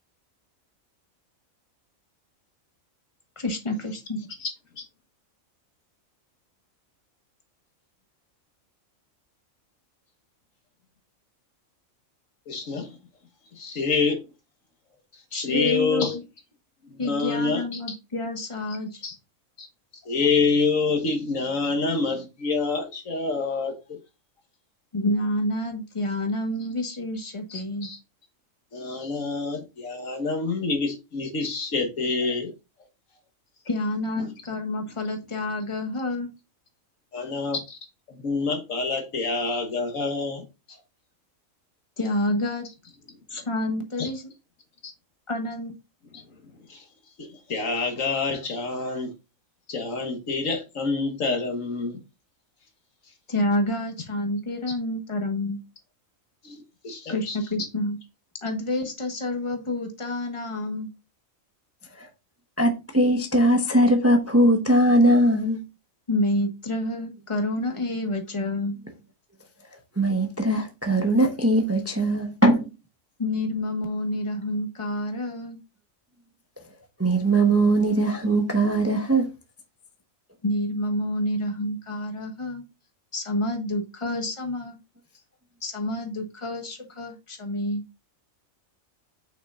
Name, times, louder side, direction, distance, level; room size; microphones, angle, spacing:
voice 1, 3.4-4.2 15.3-16.2 17.0-19.0 24.9-27.9 33.6-36.3 42.0-42.7 43.3-44.3 45.3-45.7 53.3-55.6 57.1-58.0 58.4-60.9 66.1-68.8 73.2-75.6 80.4-82.6 83.1-84.8 85.6-87.8, left 1 dB, 25° left, 1.3 m, -28 dB
voice 2, 12.5-13.0 13.6-14.2 15.4-16.2 16.9-18.0 19.0-19.1 19.6-19.7 20.0-24.0 27.5-28.0 28.7-32.5 34.2-34.3 37.1-37.8 38.1-40.4 44.0-44.1 44.8-44.9 46.1-46.2 46.7-46.8 47.2-49.1 49.7-52.0 54.7-54.8 56.4-57.4, left 4 dB, 70° left, 1.8 m, -27 dB
voice 3, 62.6-65.6 70.0-72.7 77.0-79.3, right 1 dB, 15° right, 0.8 m, -20 dB
7.0 x 5.9 x 2.4 m
omnidirectional pair, 1.4 m